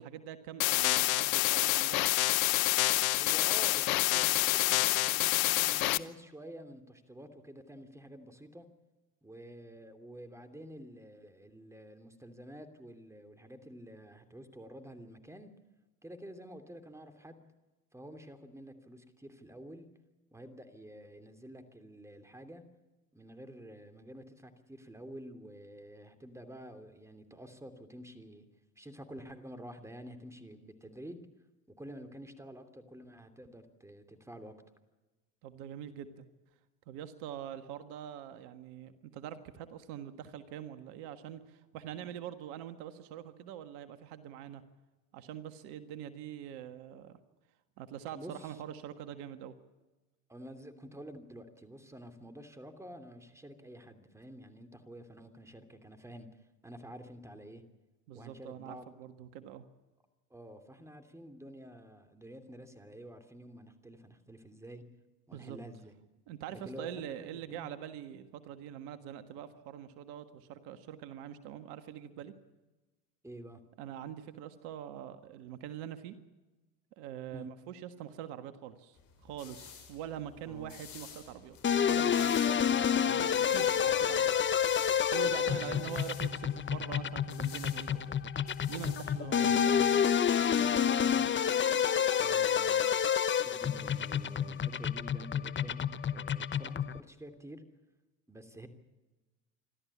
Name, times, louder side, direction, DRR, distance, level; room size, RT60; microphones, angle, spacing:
voice 1, 0.0-2.0 35.4-36.3 36.9-44.6 45.1-47.2 47.8-49.5 58.1-59.6 65.3-65.6 66.3-72.3 73.8-76.2 77.0-81.6 81.9-84.4 85.1-88.2 88.7-90.0 90.4-91.3, right 10 dB, 70° right, 10 dB, 1.7 m, -44 dB
sound 1, 0.6-6.0, left 18 dB, 80° left, 0.9 m, -27 dB
voice 2, 3.1-8.7 9.2-15.5 16.0-17.4 17.9-19.9 20.3-22.6 23.1-28.5 28.8-31.2 31.8-34.5 48.1-48.6 50.3-56.3 56.6-57.6 58.1-58.9 60.3-64.8 65.3-65.9 66.5-67.7 73.2-73.6 77.3-77.5 80.5-80.8 85.3-85.9 92.2-92.9 93.3-97.6 98.3-98.7, equal, 5° right, 8 dB, 2.9 m, -49 dB
sound 2, 79.0-89.9, left 7 dB, 55° left, 7.8 m, -52 dB
sound 3, 81.6-97.0, left 8 dB, 25° left, 1.0 m, -29 dB
28.0 x 13.0 x 8.5 m, 1.1 s
hypercardioid pair, 80°, 42 cm